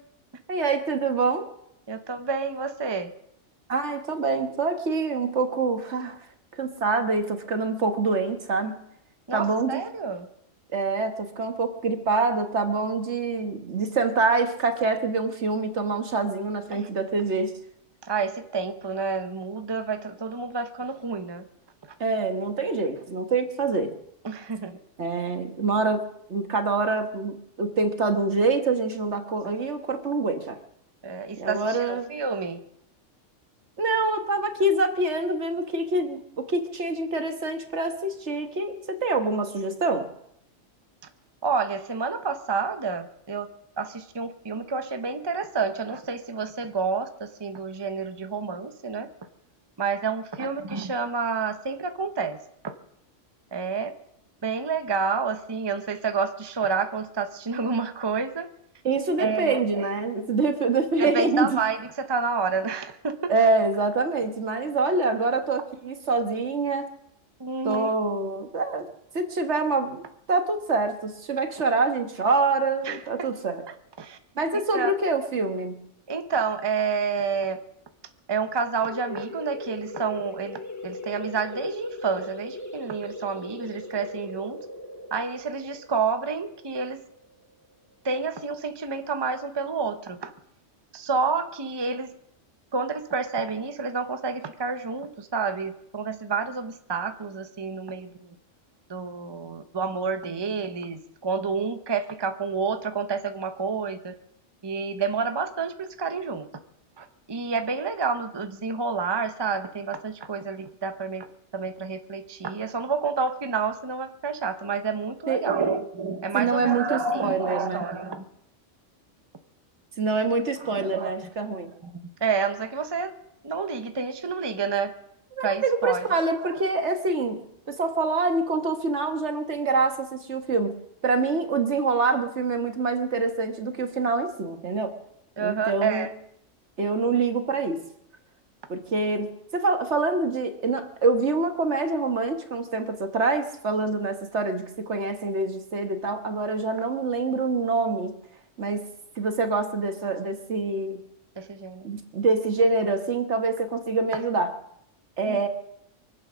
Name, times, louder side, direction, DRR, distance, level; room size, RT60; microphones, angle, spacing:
voice 1, 0.5-1.4 3.7-6.2 6.5-8.8 9.3-9.8 10.7-17.5 22.0-23.9 25.0-30.6 31.4-32.1 33.8-40.1 50.4-50.5 58.8-61.6 63.3-66.9 67.6-68.9 69.1-73.6 74.3-75.8 115.3-115.4 116.3-117.8 120.0-121.7 125.4-127.4 127.7-130.8 131.0-134.9 135.4-136.1 136.8-137.8 138.7-148.1 148.6-148.9 149.2-151.0 151.8-154.5 155.2-155.5, right 3 dB, 65° right, 7 dB, 1.6 m, -25 dB
voice 2, 1.9-3.1 9.3-10.3 16.7-16.8 18.0-21.5 24.2-24.8 31.0-32.6 41.4-43.5 43.8-49.1 49.8-52.4 52.6-52.7 53.5-53.9 54.4-58.5 59.2-59.9 61.0-63.3 67.4-67.9 72.8-73.3 74.0-74.2 74.7-74.9 76.1-77.6 78.3-84.6 85.1-87.0 88.0-90.3 90.9-92.1 92.7-98.4 98.9-104.1 104.6-106.5 107.0-111.3 111.5-118.2 120.6-121.3 121.8-121.9 122.2-123.1 123.4-124.9 125.4-126.0 126.4-126.6 135.4-136.1 151.4-151.9 155.3-155.4, right 5 dB, 25° right, 7 dB, 0.8 m, -29 dB
Space Ship, 78.8-88.1, left 1 dB, 15° left, 1.1 m, -39 dB
25.0 x 8.3 x 6.2 m, 0.75 s
omnidirectional pair, 1.3 m